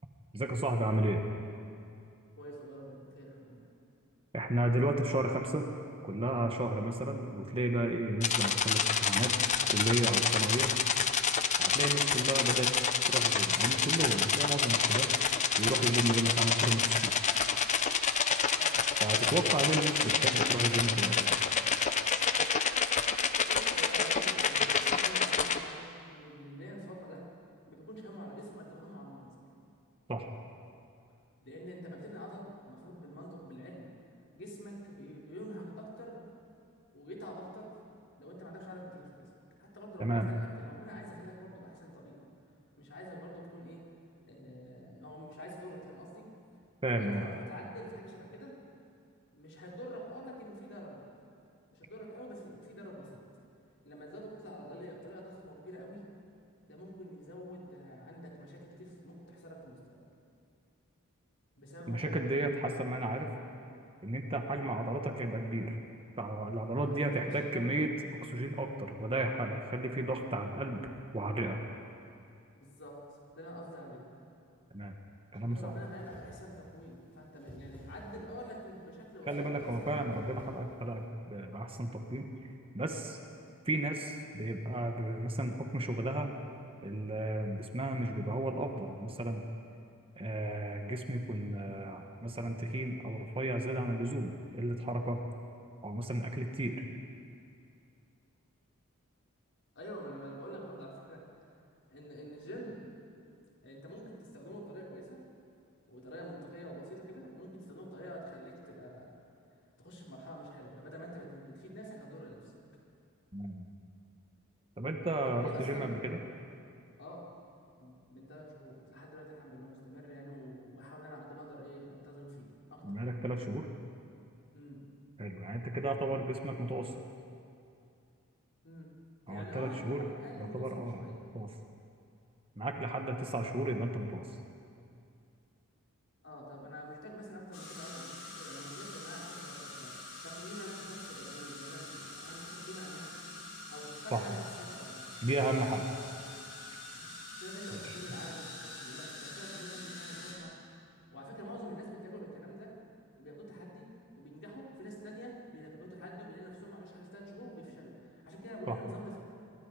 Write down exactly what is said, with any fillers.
ازيك يا صاحبي عامل ايه؟ كويس والله بخير الحمد لله. احنا دلوقتي في شهر خمسة، كلها شهر مثلا، وتلاقي بقى ايه الناس لما تخلص امتحانات كلية أو ثانوية، هتلاقي الناس كلها بدأت تروح الجيم، أو مش كلهم، هتلاقي معظم الشباب بيروحوا الجيم يقول لك أنا فورمة جسمي. فهتتوقع ليه الناس بتحب تروح الجيم كده؟ بص هو اللي هي الفترة ده ما تكونش همه على جسمه قد ما همه على المنظر. صح. لأن أنت لما بتبني عضل المفروض بالمنطق وبالعلم جسمك بي- بينهك أكتر ويتعب أكتر لو أنت ما عندكش عضل كتير في جسمك. حتى برضه ربنا تمام. خلقك ربنا عايز يخليك برضه بأحسن طريقة. مش عايزك برضه تكون إيه آه، هو مش عايز يضرك، فاهم قصدي؟ فأنت لما فاهم. تتعدل في حاجة شبه كده مش هتضرك أه لكن في ضرر. مش هتضرك قوي بس في ضرر بسيط. لما تزود الكتله العضليه بطريقه ضخمه وكبيره قوي ده ممكن يزود آه، عندك مشاكل كتير في- ممكن تحصل لك في المستقبل بسبب الموضوع المشاكل ده. ديت حسب ما أنا عارف إن أنت حجم عضلاتك هيبقى كبير، فالعضلات دي هتحتاج كمية أكسجين أكتر، وده هيخلي فيه ضغط على القلب وعلى الرئة. بالظبط ده اللي انا قصدي عليه. تمام، كلام عشان ربنا صح. خلقك احسن تقويم فانت يعني عدل اه لكن بشكل خلي بسيط بالك هو بحيث فعلا ربنا خلقك خلقك ب- بأحسن تقويم، بس في ناس بيبقى ب- مثلا بحكم شغلها ال- جسمها مش بيبقى هو الأفضل، مثلا آه، جسمه يكون آه، مثلا تخين أو رفيع زيادة عن اللزوم، قلة حركة، أو مثلا أكل كتير. ايوه ما انا بقول لك برضه على فكره ان ان الجيم انت ممكن تستخدمه بطريقه كويسه وطريقه منطقيه وبسيطه كده، وممكن تستخدمه بطريقه تخليك تبقى تخش في مرحله مش حلوه بدل ما انت بت- بتفيد نفسك هتضر نفسك. مم. طب أنت طب ليه رحت جيم قبل اصلا كده؟ اه من ثلاث شهور لحد دلوقتي الحمد لله مستمر يعني وبحاول انا على قد ما اقدر ايه انتظم فيه اكتر بقالك كمان. ثلاث شهور؟ امم حلو، يعني أنت كده يعتبر جسمك متوسط. امم أه يعني ثلاث اه شهور اقل اقل من يعتبر، المتوسط أه بشويه. متوسط. معاك لحد تسع شهور يبقى أنت متوسط. اه طب انا محتاج مثلا اكتر من كده اقعد مع نفسي كده لما يفرق معايا اكتر من ثلاث شهور تقييمي انا في نفسي يبقى ايه يبقى لازم اعمل تقييم على نفسي او فرق صح، حاجه بسيطه على نفسي. دي أهم حاجة. سيبك انت من التقييم ماشي. العام والتفاصيل لا بس هو التقييم لازم يكون حاجه بسيطه. وعلى فكره معظم الناس بتجرب الكلام ده وبياخدوه تحدي وبينجحوا، وفي ناس تانية بياخدوه تحدي وبيلاقي نفسهم مش عارف ثلاث شهور وبيفشلوا. عشان كده بقول لك صح. النظام ده فكره.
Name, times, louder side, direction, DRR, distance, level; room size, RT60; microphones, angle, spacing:
voice 1, 0.3-1.2 4.3-5.7 6.0-9.3 9.7-10.7 11.6-12.7 13.1-15.1 15.6-17.1 19.0-21.4 30.1-30.3 40.0-40.3 46.8-47.2 61.9-63.3 64.0-65.8 66.2-67.9 68.2-70.8 71.1-71.6 74.7-74.9 75.3-75.7 79.3-82.3 82.7-83.2 83.6-86.3 86.8-89.4 90.2-95.2 95.8-96.8 113.3-113.7 114.8-116.2 122.8-123.7 125.2-126.9 129.3-130.1 130.4-131.0 131.3-131.5 132.6-134.2 144.1-144.3 145.2-145.9 147.7-147.9 158.7-158.8, right 1 dB, 25° right, 4 dB, 1.5 m, -33 dB
voice 2, 2.4-3.7 18.5-18.8 23.4-27.3 27.7-29.4 31.4-33.9 34.3-36.2 36.9-37.7 38.2-39.3 39.6-42.3 42.8-43.8 44.2-46.3 46.9-48.5 49.3-51.1 51.7-53.2 53.8-56.0 56.6-60.0 61.6-62.3 63.2-63.3 66.8-67.8 72.5-73.0 73.3-74.1 75.4-80.2 99.7-101.2 101.9-102.8 103.6-105.2 105.9-109.1 109.8-112.5 115.2-115.9 117.0-117.3 117.8-123.0 124.5-124.8 128.6-128.9 129.3-131.2 136.2-143.2 143.7-145.2 145.9-146.2 146.9-147.1 147.4-150.5 151.1-152.7 153.2-153.9 154.2-159.2, equal, 55° left, -3 dB, 5.0 m, -47 dB
sound 1, 8.2-25.6, left 6 dB, 35° left, 0.8 m, -28 dB
Whoosh swoosh swish, 75.5-81.0, equal, 10° left, 7.3 m, -52 dB
sound 2, 137.5-150.3, left 2 dB, 75° left, 7.1 m, -46 dB
28.5 x 22.5 x 5.1 m, 2.5 s
head